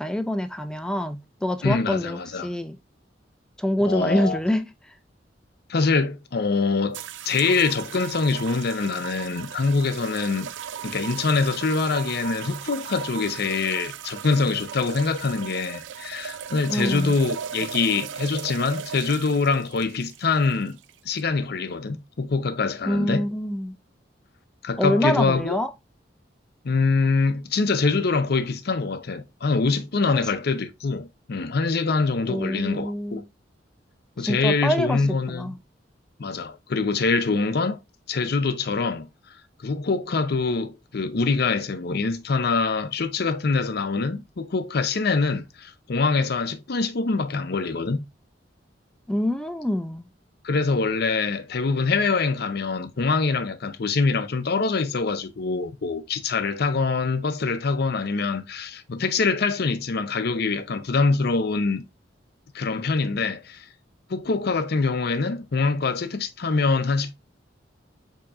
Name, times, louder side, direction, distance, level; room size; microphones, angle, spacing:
voice 1, 0.0-2.8 3.6-4.7 16.7-17.1 22.9-23.8 24.8-25.7 30.1-30.2 32.3-33.3 34.2-35.6 49.1-50.1, equal, 5° left, 0.4 m, -26 dB
voice 2, 1.6-2.5 3.8-4.4 5.7-10.5 10.8-20.8 21.1-23.3 24.6-25.6 26.6-33.2 34.2-35.5 36.2-37.8 38.1-39.1 39.6-48.0 50.4-61.8 62.5-63.6 64.1-67.2, left 4 dB, 60° left, 0.6 m, -24 dB
sound 1, 6.9-21.2, right 8 dB, 90° right, 0.4 m, -37 dB
6.8 x 2.9 x 2.4 m
head